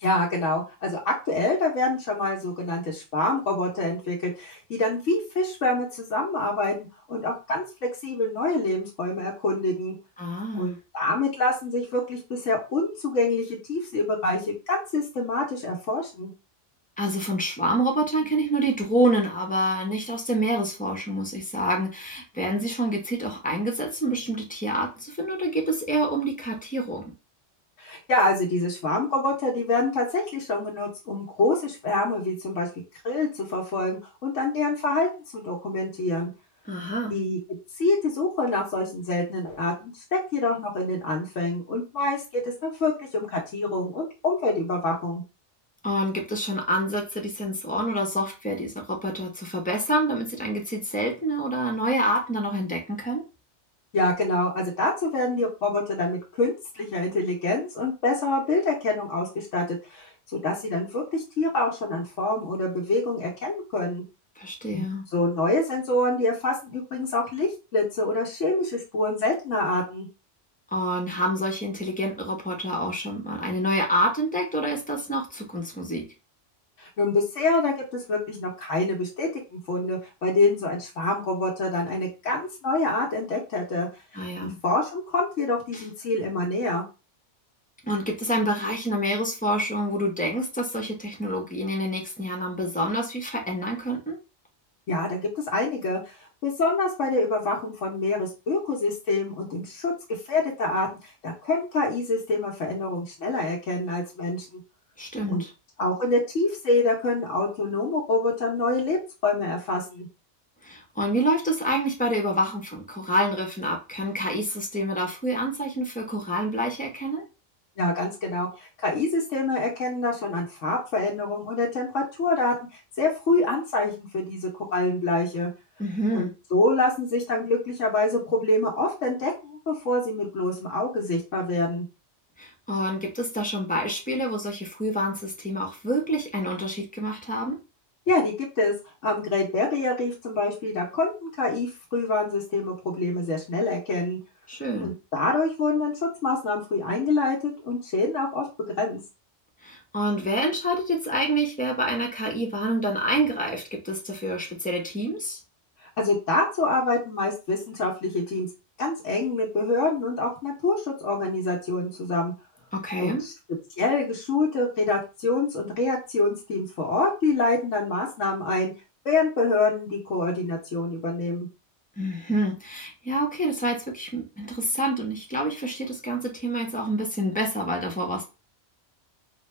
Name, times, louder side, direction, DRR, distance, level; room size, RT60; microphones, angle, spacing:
voice 1, 0.0-6.8 7.1-9.9 10.5-16.3 27.8-32.7 33.0-35.1 35.3-36.3 37.1-37.4 37.8-45.2 53.9-64.0 64.7-64.8 65.1-70.1 76.8-83.9 84.4-86.9 94.9-96.1 96.4-99.9 100.3-104.6 105.3-105.4 105.8-110.1 117.8-125.5 126.1-131.9 138.1-138.7 139.0-144.2 144.8-148.5 148.8-149.0 156.0-158.5 158.8-162.3 163.0-163.3 163.8-168.7 169.0-171.5, left 2 dB, 85° left, -2 dB, 1.1 m, -26 dB
voice 2, 10.2-10.8 17.0-27.1 36.7-37.1 45.8-53.2 64.4-65.0 70.7-76.0 84.1-84.6 85.7-85.8 87.8-94.2 105.0-105.5 110.6-117.2 125.8-126.3 132.4-137.6 144.5-144.9 149.6-155.4 162.7-163.3 172.0-178.2, right 1 dB, 10° left, 1 dB, 0.7 m, -27 dB
4.2 x 2.2 x 3.2 m, 0.29 s
omnidirectional pair, 1.2 m